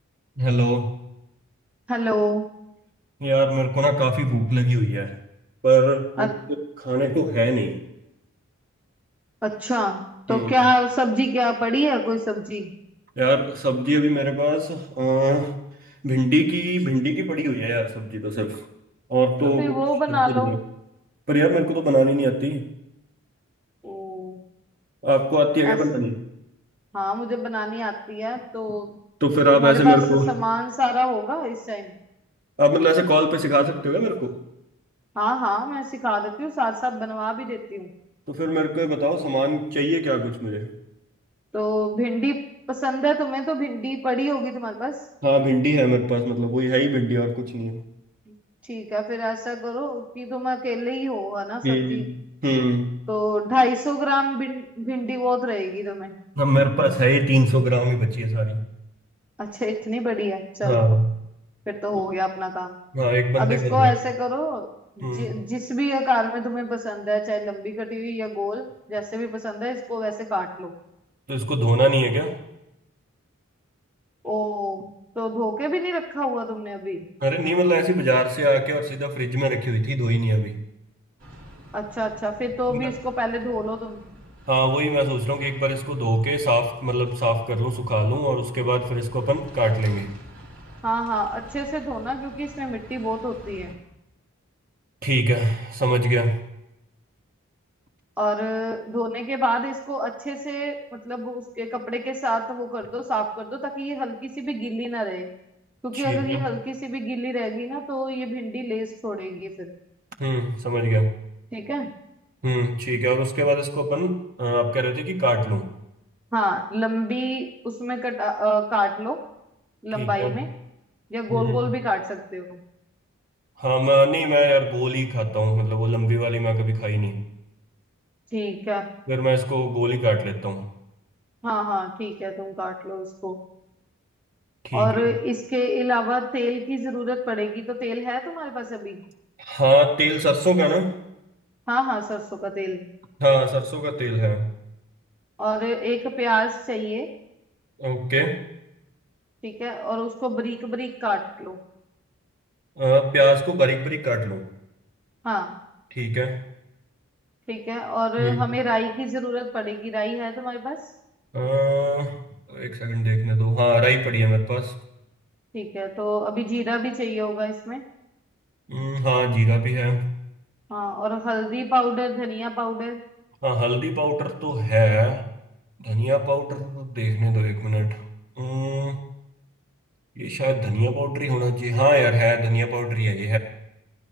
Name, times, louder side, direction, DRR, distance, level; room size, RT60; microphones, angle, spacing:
voice 1, 0.4-1.0 3.2-5.1 5.6-6.3 6.8-7.8 10.3-10.5 13.2-15.5 16.0-18.7 19.1-19.8 20.1-20.6 21.3-22.7 25.0-26.1 29.2-30.3 32.6-34.4 38.3-40.7 45.2-47.8 51.6-52.1 52.4-53.0 56.3-58.7 60.6-61.1 61.9-62.0 62.9-63.9 65.0-65.3 71.3-72.3 77.2-80.6 82.7-82.9 84.5-90.2 95.0-96.4 105.9-106.4 110.2-111.1 112.4-115.7 119.9-120.4 121.3-121.6 123.6-127.2 129.1-130.6 134.6-135.0 139.4-140.9 143.2-144.5 147.8-148.4 152.8-154.4 155.9-156.4 158.2-158.4 161.3-162.1 162.5-164.7 168.7-170.2 173.4-175.2 175.8-178.0 178.4-179.0 180.2-183.4, right 1 dB, 40° right, 4 dB, 1.4 m, -21 dB
voice 2, 1.9-2.5 6.2-6.3 9.4-10.0 10.3-12.7 19.4-20.6 23.8-24.4 25.6-25.8 26.9-29.0 29.5-30.0 30.3-31.9 35.2-37.9 41.5-42.4 42.7-45.0 48.6-52.1 53.1-56.2 59.4-60.8 61.7-62.8 63.4-64.7 65.0-70.7 74.2-74.9 75.2-77.1 81.7-84.0 90.8-93.8 98.2-105.3 105.8-109.7 111.5-111.9 116.3-119.2 119.8-120.5 121.1-122.6 128.3-128.9 131.4-133.4 134.7-139.0 141.7-142.9 145.4-147.1 149.4-151.6 155.2-155.6 157.5-160.8 165.5-167.8 170.7-173.0, equal, 5° right, 2 dB, 0.9 m, -26 dB
sound 1, 81.2-93.7, equal, 65° right, 3.3 m, -46 dB
28.0 x 11.0 x 3.3 m, 0.85 s
head